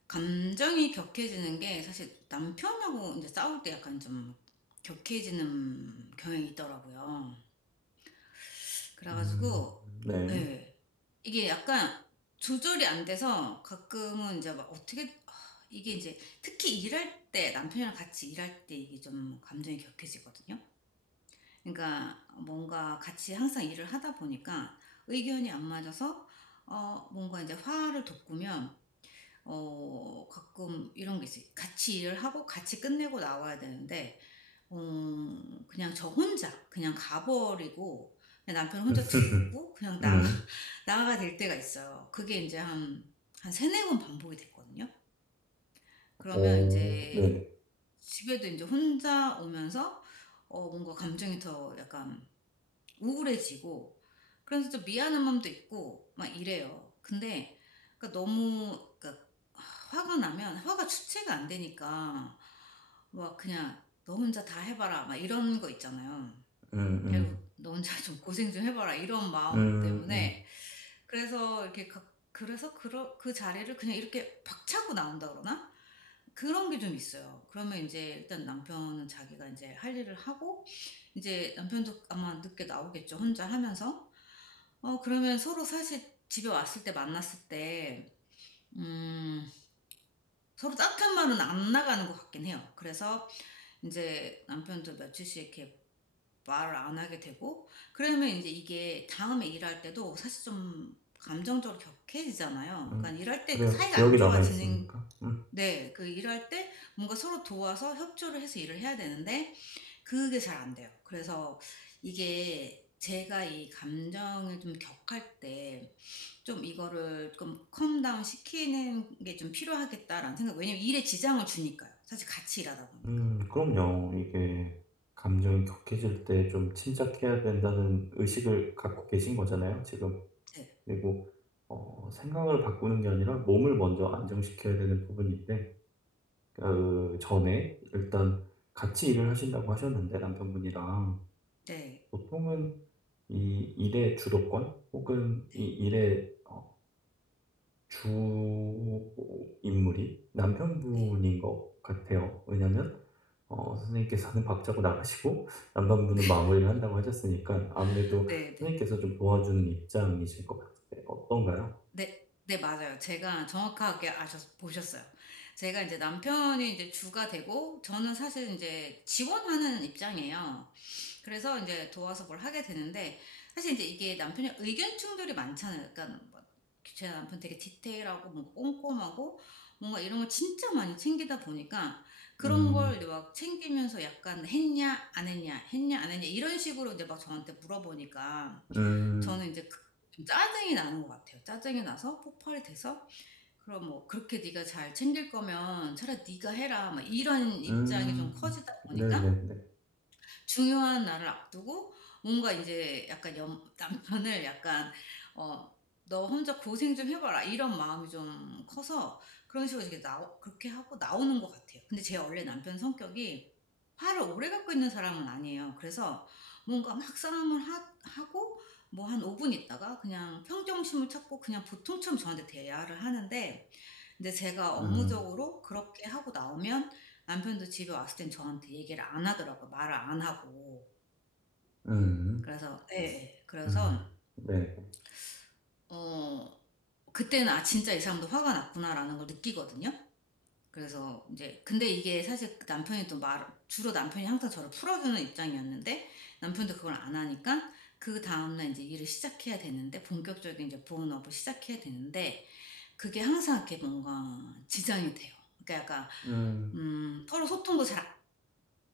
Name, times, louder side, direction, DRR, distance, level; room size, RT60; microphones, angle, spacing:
voice 1, 0.1-4.3 4.8-7.4 8.1-9.7 10.3-10.6 11.2-11.9 12.4-17.1 17.3-20.2 20.5-20.6 21.5-28.7 29.0-43.1 43.4-44.9 45.9-47.3 48.0-52.2 53.0-53.9 54.5-59.1 59.5-63.8 64.1-66.4 67.1-72.0 72.3-86.0 86.3-88.0 88.4-89.6 90.6-95.7 96.5-100.9 101.2-104.8 105.5-112.7 113.0-123.1 130.5-130.7 141.7-142.0 145.6-145.7 151.0-151.1 156.1-156.4 157.8-158.5 161.9-162.1 162.5-176.4 176.8-188.9 189.2-189.6 190.3-192.1 192.4-199.2 200.2-205.7 206.1-213.4 214.0-230.8 232.5-234.0 235.0-235.5 235.9-236.5 237.1-239.9 240.7-258.0, left 3 dB, 45° left, 6 dB, 2.0 m, -36 dB
voice 2, 9.1-9.6 10.0-10.4 38.9-39.4 40.0-40.3 46.3-47.4 66.7-67.3 69.5-70.3 102.9-103.1 103.5-104.8 105.2-105.3 123.0-124.7 125.2-130.1 130.9-131.1 131.7-135.6 136.6-137.7 137.9-138.4 138.8-141.2 142.3-142.7 143.3-146.2 146.5-146.6 147.9-151.6 151.8-152.9 153.5-158.3 158.6-160.4 160.9-161.7 182.4-182.9 188.7-189.4 197.7-198.5 198.9-199.3 224.8-225.1 231.8-232.4 233.6-233.9 234.4-234.9 256.2-256.7, equal, 15° right, 4 dB, 3.8 m, -30 dB
16.0 x 11.5 x 4.8 m, 0.38 s
head